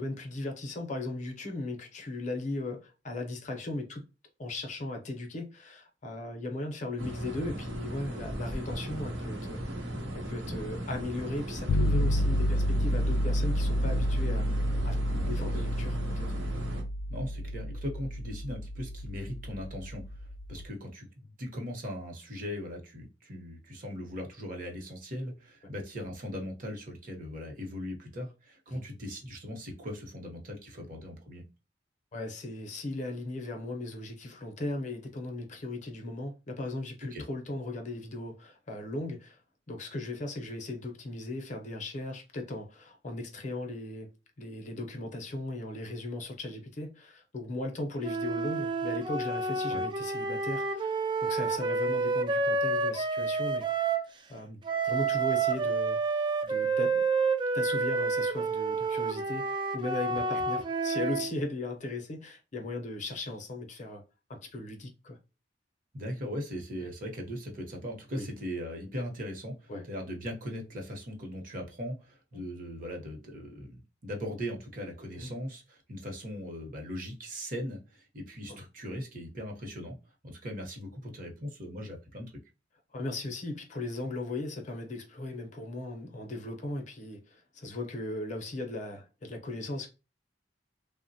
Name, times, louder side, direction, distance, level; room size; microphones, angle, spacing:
voice 1, 0.0-4.0 4.4-9.7 10.1-14.5 14.8-15.0 15.2-16.3 28.7-28.8 32.1-39.4 39.7-44.1 44.4-54.0 54.3-56.0 56.4-57.1 57.5-64.0 64.3-65.2 68.1-68.3 69.7-69.8 72.3-72.4 75.2-75.3 78.5-78.6 82.9-89.9, left 2 dB, 40° left, 0.6 m, -37 dB
sound 1, 7.0-16.8, equal, 90° right, 0.8 m, -37 dB
sound 2, 11.7-20.6, equal, 90° left, 0.3 m, -30 dB
voice 2, 15.1-15.6 17.1-20.0 20.5-31.4 37.1-37.2 49.7-49.8 65.9-79.9 80.2-82.3, equal, 45° right, 0.8 m, -39 dB
Flute - E natural minor - bad-tempo-staccato, 48.0-54.1 54.7-61.3, right 4 dB, 25° right, 0.3 m, -29 dB
3.3 x 2.1 x 2.6 m
head